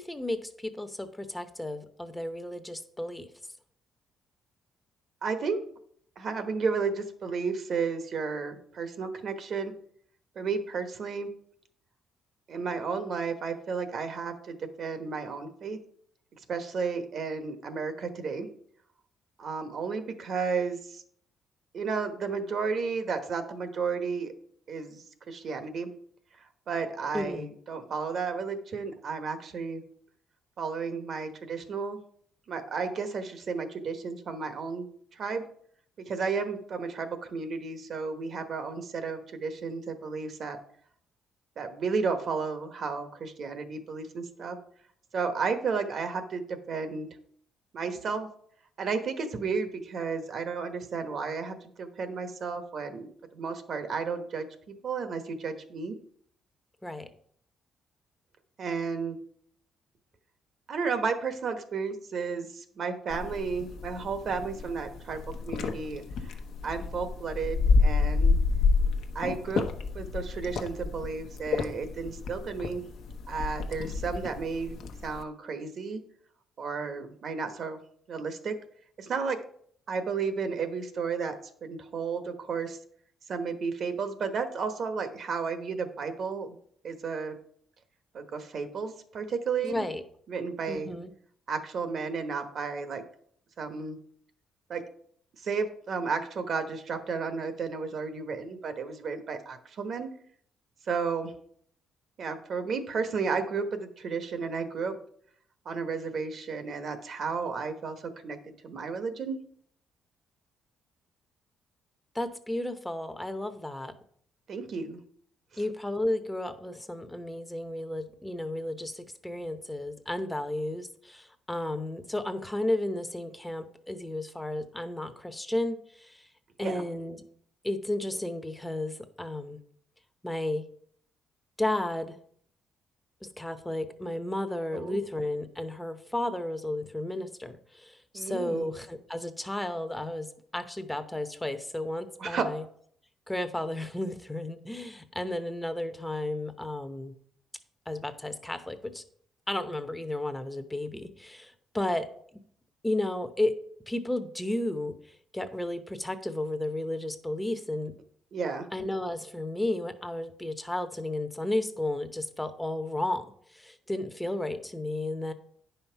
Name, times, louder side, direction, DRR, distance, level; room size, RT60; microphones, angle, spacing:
voice 1, 0.0-3.3 27.1-27.5 56.8-57.1 89.6-90.0 90.7-91.1 112.1-113.9 115.6-126.2 126.6-127.2 127.6-129.6 130.2-130.6 131.6-132.2 133.2-140.3 140.5-142.6 143.3-147.1 147.9-149.0 149.5-152.1 152.8-153.5 153.9-154.9 155.3-157.9 158.7-163.2 163.5-165.3, left 1 dB, 10° left, 9 dB, 0.8 m, -33 dB
voice 2, 5.2-5.6 6.2-9.7 10.3-11.3 12.5-15.8 16.5-18.5 19.4-21.0 21.7-24.3 24.7-25.9 26.7-29.8 30.6-32.0 32.5-34.9 35.1-35.4 36.1-40.6 41.6-44.6 45.1-47.1 47.7-48.3 48.8-54.5 54.8-55.9 58.6-59.2 60.7-66.3 66.6-68.3 69.1-69.7 69.9-72.8 73.3-76.0 76.6-77.8 78.1-78.6 79.0-79.4 79.9-81.4 81.6-82.8 83.3-86.6 86.8-87.4 88.1-89.8 90.3-90.9 91.5-93.0 93.6-94.0 94.7-94.8 95.4-100.1 100.9-101.3 102.2-105.0 105.6-108.4 108.6-109.4 114.5-115.0 126.6-126.8 134.7-135.0 138.1-138.6 142.2-142.5 158.3-158.7, right 5 dB, 60° right, 8 dB, 1.2 m, -33 dB
sound 1, 63.1-75.2, left 4 dB, 75° left, 0.9 m, -29 dB
9.7 x 5.7 x 4.6 m, 0.63 s
cardioid pair, 90°, 0 cm